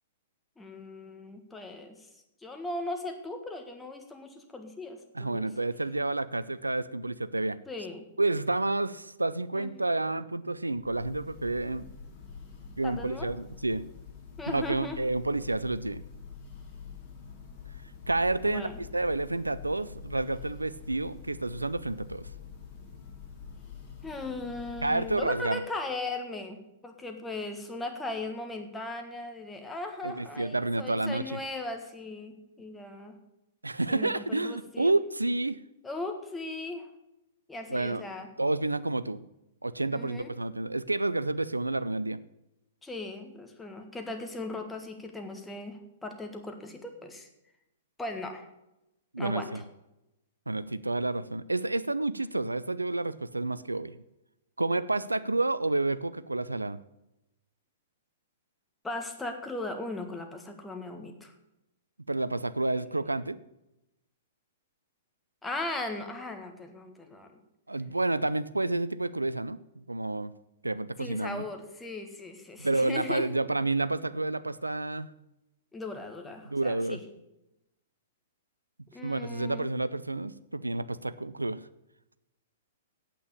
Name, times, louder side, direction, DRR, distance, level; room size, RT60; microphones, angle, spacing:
voice 1, 0.6-2.1 2.4-5.5 7.7-8.0 9.5-9.7 12.8-13.3 14.4-15.0 18.4-18.8 24.0-33.1 33.9-34.9 35.8-36.9 37.5-38.3 39.9-40.3 42.8-47.3 48.0-48.5 49.2-49.6 58.8-61.3 62.7-62.8 65.4-67.3 71.0-73.4 75.7-77.0 78.9-79.7, left 2 dB, 10° left, 4 dB, 1.6 m, -38 dB
voice 2, 5.1-7.6 8.2-11.8 12.8-13.8 14.5-16.0 18.1-22.3 24.8-25.6 30.0-31.4 33.6-35.6 37.7-38.0 38.4-39.2 39.6-42.2 49.1-49.6 50.5-54.0 54.6-56.8 62.1-63.4 67.7-70.3 70.6-71.4 72.6-75.1 76.4-77.0 79.0-81.6, right 2 dB, 80° right, 15 dB, 0.5 m, -30 dB
Church bell, 10.6-25.6, left 6 dB, 35° left, 2.9 m, -46 dB
8.7 x 8.6 x 6.8 m, 0.90 s
figure-of-eight pair, 110°, 0 cm